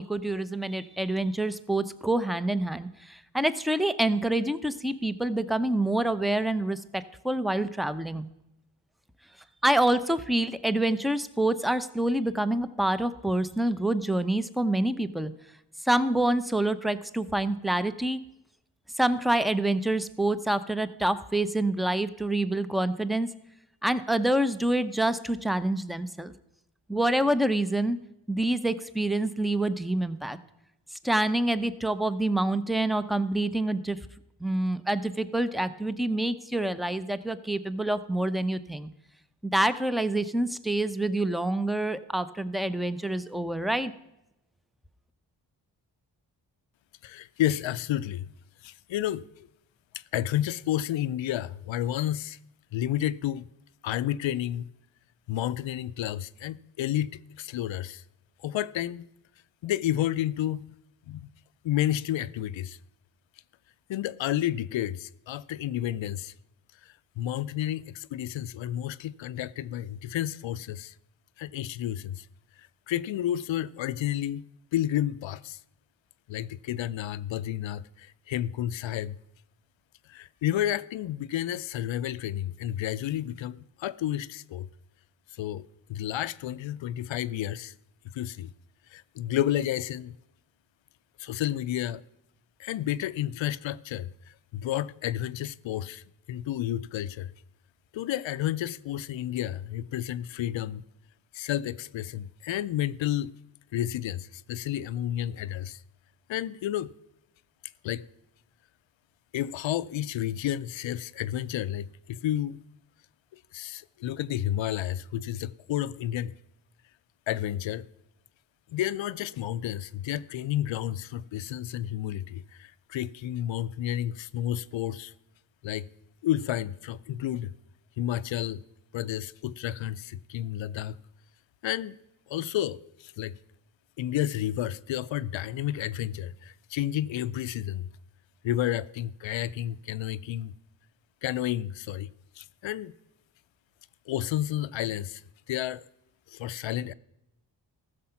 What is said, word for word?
Ecotourism and ad- adventure sports go hand in hand. And it's really encouraging to see people becoming more aware and respectful while traveling. I also feel adventure sports are slowly becoming a part of personal growth journeys for many people. Some go on solo treks to find clarity. Some try adventure sports after a tough phase in life to rebuild confidence, and others do it just to challenge themselves. Whatever the reason, these experiences leave a deep impact. Standing at the top of the mountain or completing a, dif- mm, a difficult activity makes you realize that you are capable of more than you think. That realization stays with you longer after the adventure is over, right? Yes, absolutely. You know, adventure sports in India were once limited to army training, mountaineering clubs, and elite explorers. Over time, they evolved into mainstream activities. In the early decades after independence, mountaineering expeditions were mostly conducted by defense forces and institutions. Trekking routes were originally pilgrim paths like the Kedarnath, Badrinath, Hemkund Sahib. River rafting began as survival training and gradually became a tourist sport. So, the last twenty to twenty-five years, if you see, globalization, social media, and better infrastructure brought adventure sports into youth culture. Today, adventure sports in India represent freedom, self expression, and mental resilience, especially among young adults. And you know, like if how each region shapes adventure, like if you look at the Himalayas, which is the core of Indian adventure, they are not just mountains, they are training grounds for patience and humility. Trekking, mountaineering, snow sports, like you will find from include Himachal Pradesh, Uttarakhand, Sikkim, Ladakh, and also like India's rivers. They offer dynamic adventure, changing every season. River rafting, kayaking, canoeing, canoeing, sorry, and oceans and islands. They are for silent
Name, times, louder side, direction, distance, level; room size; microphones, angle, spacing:
voice 1, 0.0-8.3 9.6-15.3 15.8-18.2 19.0-23.3 23.8-26.3 26.9-28.0 28.3-30.4 31.0-34.0 34.4-38.9 39.4-43.9, right 1 dB, ahead, 0.7 m, -27 dB
voice 2, 47.0-48.3 48.6-49.5 49.9-52.4 52.7-53.5 53.8-54.7 55.3-58.0 58.4-59.1 59.6-60.7 61.1-61.3 61.6-62.8 63.9-66.3 66.8-70.9 71.4-72.3 72.6-74.5 74.7-75.6 76.3-79.2 80.1-84.7 85.3-87.7 88.1-88.5 88.9-90.2 91.2-92.0 92.6-97.3 97.9-100.8 101.3-103.3 103.7-105.8 106.3-106.9 107.8-108.1 109.3-112.6 113.3-116.3 117.3-117.9 118.7-125.1 125.6-125.9 126.2-127.5 128.0-128.6 128.9-131.0 131.6-132.0 132.3-133.3 134.0-137.9 138.4-140.5 141.2-142.1 142.4-142.9 144.1-145.2 145.5-145.8 146.3-146.9, left 12 dB, 80° left, 0.5 m, -31 dB
14.5 x 6.7 x 5.8 m
cardioid pair, 60°, 45 cm